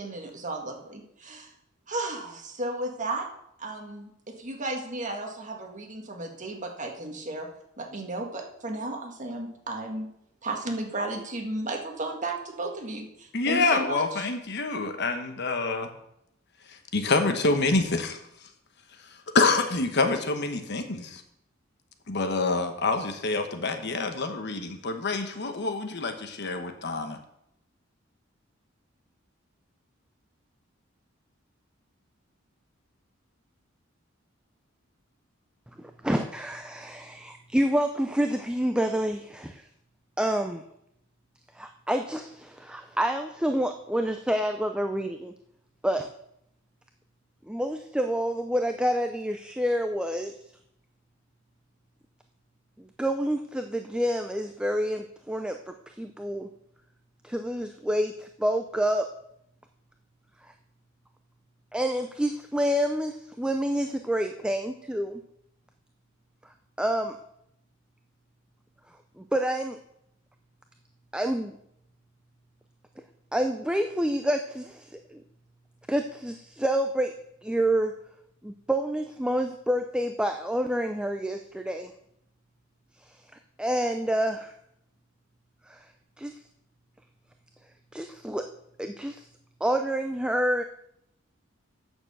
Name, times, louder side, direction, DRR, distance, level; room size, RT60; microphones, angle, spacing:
voice 1, 0.0-1.5 1.9-3.2 3.6-7.5 7.8-10.1 10.4-14.3, right 2 dB, 40° right, 2 dB, 1.8 m, -34 dB
voice 2, 13.3-15.9 16.9-18.2 19.3-21.2 22.1-27.2, left 3 dB, 60° left, 7 dB, 1.2 m, -26 dB
voice 3, 35.8-39.6 40.2-40.6 41.6-45.3 45.8-46.1 47.5-50.3 52.8-56.5 57.2-59.1 61.7-65.2 66.8-67.2 69.2-69.8 71.1-71.6 73.3-75.2 75.9-77.1 77.4-77.9 78.4-81.9 83.6-84.5 85.7-85.8 86.2-86.3 87.9-88.5 88.8-89.3 89.6-90.6, right 1 dB, 5° right, 6 dB, 0.5 m, -28 dB
8.6 x 6.9 x 6.7 m, 0.76 s
head